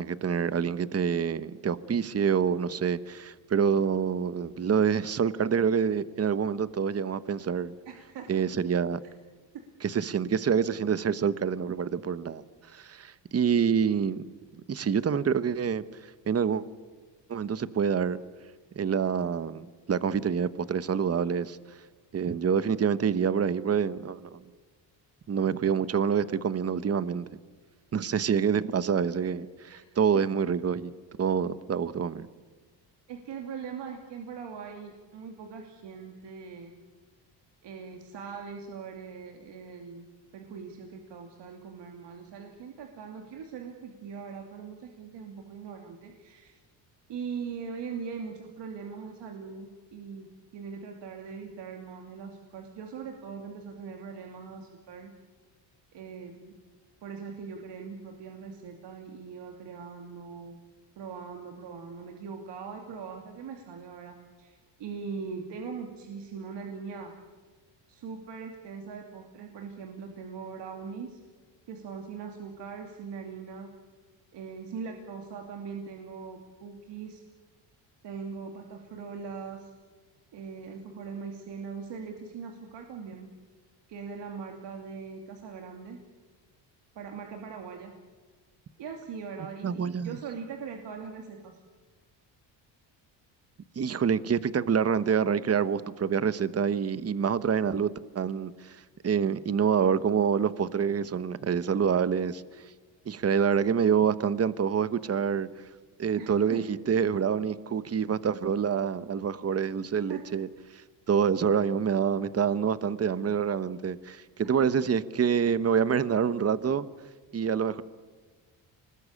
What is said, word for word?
que tener alguien que te, te auspicie o no sé, pero lo de solcarte creo que en algún momento todos llegamos a pensar que sería, que se siente, que será que se siente ser solcarte, no prepararte por nada. Y, y sí, yo también creo que en algún momento se puede dar en la, la confitería de postres saludables. Eh, yo definitivamente iría por ahí porque no, no, no me cuido mucho con lo que estoy comiendo últimamente. No sé si es que te pasa a veces que todo es muy rico y todo da gusto comer. Es que el problema es que en Paraguay muy poca gente eh, sabe sobre el perjuicio que causa el comer mal. O sea, la gente acá, no quiero ser despectiva, ¿verdad? Pero mucha gente es un poco ignorante. Y hoy en día hay muchos problemas de salud y tiene que tratar de evitar más el azúcar. Yo sobre todo empecé a tener problemas de azúcar. Eh, por eso es que yo creé mis propias recetas y iba creando, probando, probando. Me equivocaba y probaba hasta que me salga, ¿verdad? Y tengo muchísimo, una línea súper extensa de postres. Por ejemplo, tengo brownies que son sin azúcar, sin harina, eh, sin lactosa. También tengo cookies, tengo pastas frolas, eh, alfajores de maicena, dulce de leche sin azúcar también, que es de la marca de Casa Grande, para, marca paraguaya. Y así, ¿verdad? Y, y yo solita creé todas las recetas. Híjole, qué espectacular realmente agarrar y crear vos tu propia receta y, y más otra vez en algo tan eh, innovador como los postres que son eh, saludables. Híjole, la verdad que me dio bastante antojo de escuchar eh, todo lo que dijiste, brownies, cookies, pasta frola, alfajores, dulce de leche, todo eso ahora mismo me da, me está dando bastante hambre realmente. ¿Qué te parece si es que me voy a merendar un rato y a lo mejor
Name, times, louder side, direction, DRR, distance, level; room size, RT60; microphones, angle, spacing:
voice 1, 0.0-7.7 8.3-9.0 9.8-12.4 12.7-14.2 14.7-15.8 16.3-16.6 17.3-18.2 18.8-21.6 22.1-24.4 25.3-27.4 27.9-30.9 31.2-32.3 89.6-90.2 93.8-97.9 98.1-98.8 99.0-102.4 103.1-105.5 106.0-110.5 110.7-116.9 117.3-117.8, right 7 dB, 35° right, 15 dB, 1.1 m, -27 dB
voice 2, 7.9-8.4 29.7-29.8 30.1-30.2 33.1-36.7 37.6-46.6 47.1-55.1 55.9-56.5 57.0-60.6 61.0-67.1 67.9-71.2 71.7-73.7 74.3-77.2 78.0-79.7 80.3-83.3 83.9-86.0 86.9-87.9 88.8-91.6 106.1-106.7 110.1-110.2 114.4-114.8, right 5 dB, 70° right, 3 dB, 2.7 m, -41 dB
24.5 x 21.0 x 8.7 m, 1.4 s
cardioid pair, 95°, 44 cm